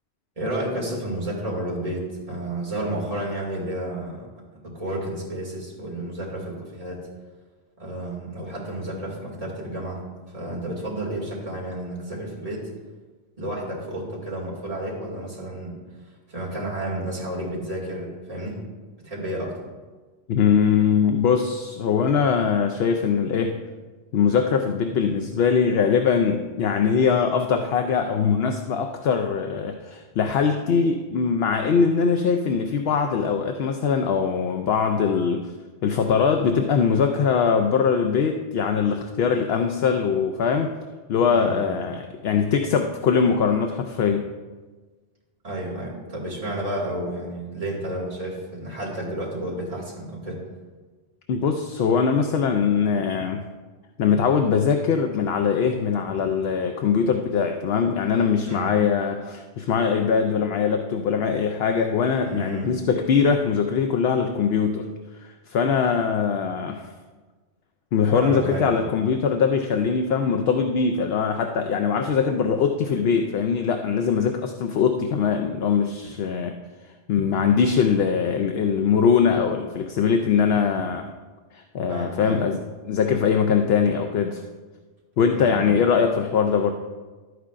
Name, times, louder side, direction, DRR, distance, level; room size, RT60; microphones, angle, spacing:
voice 1, 0.4-7.1 7.8-10.0 10.3-12.7 13.4-18.6 19.0-19.7 41.3-41.7 45.4-50.4 58.5-58.7 62.2-62.8 68.2-68.8 81.9-82.4 85.3-85.8, right 1 dB, 30° right, -5 dB, 2.5 m, -31 dB
voice 2, 20.3-23.6 24.1-35.5 35.8-40.7 41.1-44.3 51.3-53.5 54.0-64.9 65.2-66.9 67.9-76.6 77.1-81.1 81.5-82.6 82.8-84.4 85.2-86.7, left 6 dB, 70° left, 5 dB, 0.8 m, -22 dB
11.5 x 9.3 x 2.5 m, 1.3 s
omnidirectional pair, 1.1 m